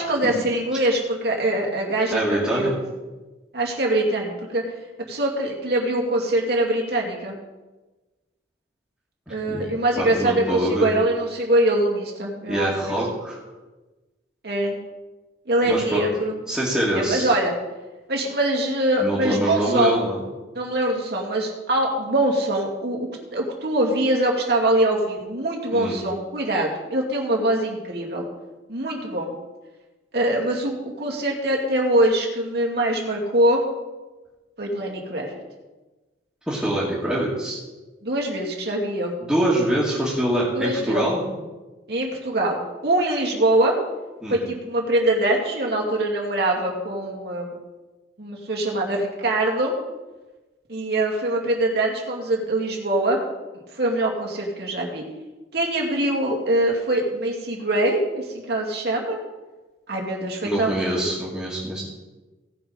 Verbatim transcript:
Ele deve ser inglês, porque a, a gaja... É britânico? Acho que é britânico, porque a pessoa que, que lhe abriu o concerto era britânica. Uh, e o mais engraçado é que eu sigo a ela e não sigo a ele no Insta. E é rock? É. Ele é negro. Sem ser é, esse. Mas olha, mas, mas, não mas bom som, não me lembro do som, mas bom som, o, o, que, o que tu ouvias é o que estava ali ao vivo. Muito bom hum. som, cuidado, ele tem uma voz incrível, muito bom. Uh, mas o, o concerto até hoje que me mais marcou foi de Lenny Kravitz. Foste o Lenny Kravitz? Duas vezes que já vi eu. Duas vezes foste o Lenny em Portugal? Em Portugal. Um em Lisboa, hum. foi tipo uma prenda de anos. Eu na altura namorava com uma, uma pessoa chamada Ricardo e uh, foi uma prenda de anos, fomos a, a Lisboa. Foi o melhor concerto que eu já vi. Quem abriu uh, foi Macy Gray, assim que ela se chama. Ai meu Deus, foi não tão conheço, não conheço mesmo.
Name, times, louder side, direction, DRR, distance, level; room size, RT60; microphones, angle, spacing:
voice 1, 0.0-2.8 3.5-4.6 5.1-7.4 9.3-12.9 14.4-14.8 15.5-16.4 16.9-17.5 18.1-20.0 20.5-28.3 28.7-29.3 30.1-33.6 34.6-35.3 38.0-39.1 40.6-41.0 41.9-42.6 42.8-43.7 44.3-47.5 48.2-49.7 50.7-53.2 53.8-55.0 55.5-59.2 59.9-61.0, right 1 dB, 60° right, -1 dB, 2.3 m, -23 dB
voice 2, 2.1-2.7 9.4-9.6 10.0-10.9 12.5-13.4 15.6-16.0 16.5-17.3 19.0-20.2 25.7-26.0 36.5-37.6 39.2-41.2 44.2-44.4 60.4-61.8, right 1 dB, ahead, -9 dB, 2.2 m, -24 dB
17.5 x 6.2 x 5.1 m, 1.2 s
head